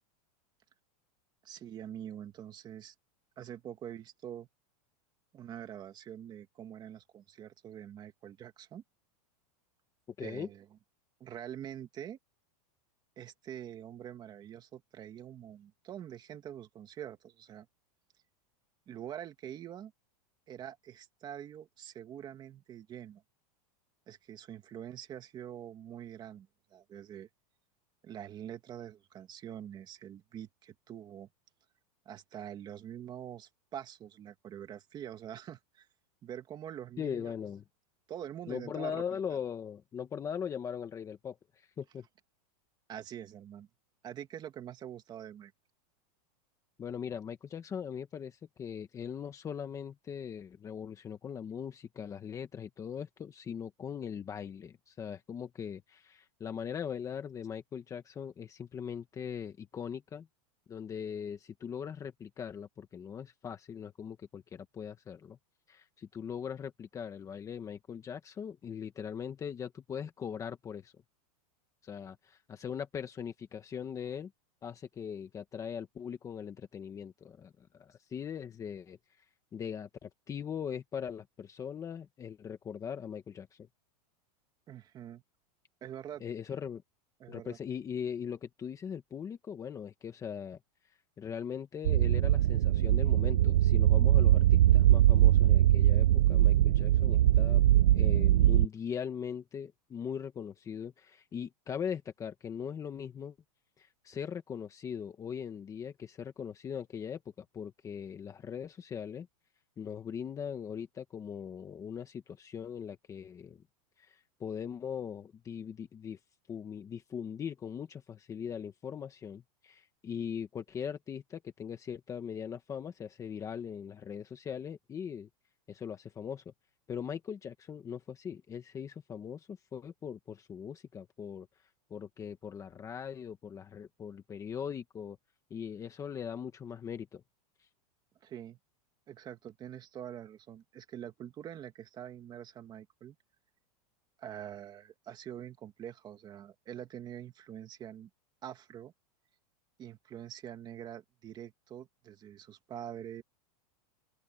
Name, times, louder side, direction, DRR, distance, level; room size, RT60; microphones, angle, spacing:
voice 1, 1.4-2.9 3.4-4.5 5.3-8.8 10.2-10.7 11.2-12.2 13.2-17.7 18.9-19.9 20.5-23.2 24.1-27.3 28.0-31.3 32.1-35.9 36.2-37.3 38.1-39.2 42.9-43.7 44.0-45.5 84.7-85.2 85.8-86.2 87.2-87.6 138.2-138.6 139.1-143.1 144.2-148.1 148.4-148.9 149.8-153.2, right 10 dB, 20° right, 2.4 m, -45 dB
voice 2, 10.2-10.5 37.0-37.6 38.5-42.1 46.8-60.3 60.7-65.4 65.7-70.9 71.8-74.3 74.6-79.0 79.5-83.7 86.2-86.8 87.3-90.6 91.2-97.6 97.9-103.3 103.8-109.3 109.8-113.6 114.0-116.2 116.5-125.3 125.7-126.5 126.9-131.5 131.9-135.2 135.5-137.2, left 7 dB, 15° left, 1.4 m, -40 dB
sound 1, 91.8-98.7, right 13 dB, 85° right, 0.7 m, -22 dB
open air
supercardioid pair, 165°, 20 cm